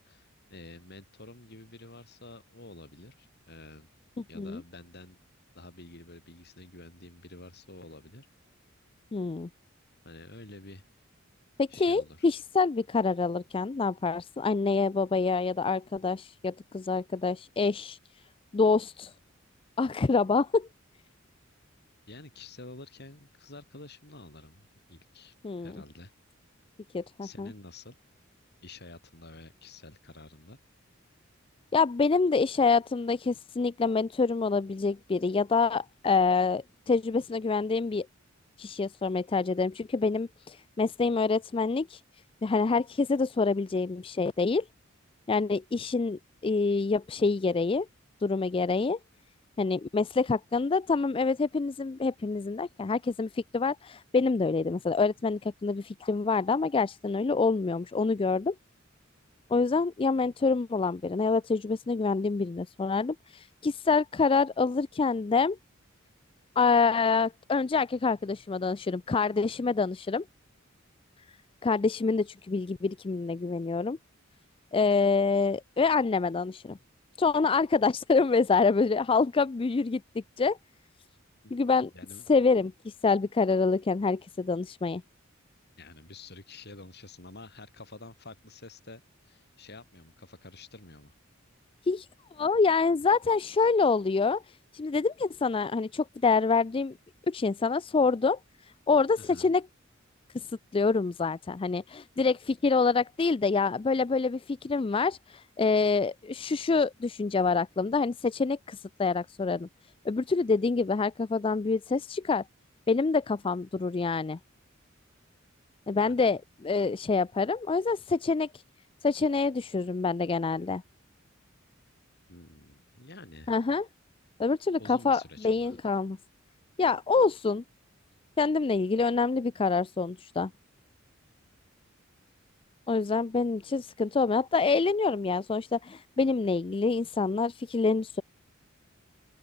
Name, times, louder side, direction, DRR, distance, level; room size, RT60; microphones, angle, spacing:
voice 1, 0.0-3.9 4.3-5.2 5.5-8.3 10.0-10.8 11.7-12.3 22.1-26.1 27.2-28.0 28.6-30.6 81.4-81.6 81.9-82.2 85.8-91.1 99.2-99.5 116.0-116.3 122.3-123.5 124.8-125.7, left 2 dB, 55° left, 7.8 m, -49 dB
voice 2, 9.1-9.5 11.6-18.0 18.5-19.1 19.8-20.7 25.4-25.8 26.9-27.5 31.7-38.1 38.6-42.0 42.4-44.6 45.3-47.9 48.2-49.0 49.6-58.5 59.5-65.6 66.6-70.2 71.6-74.0 74.7-76.8 77.2-80.0 80.4-80.6 81.5-81.9 82.3-85.0 91.8-92.1 92.4-96.9 97.3-99.6 100.3-109.7 110.0-112.4 112.9-114.4 115.9-118.6 119.0-120.8 123.5-123.9 124.4-126.2 126.8-127.6 128.4-130.5 132.9-138.2, left 4 dB, 25° left, 0.4 m, -26 dB
open air
head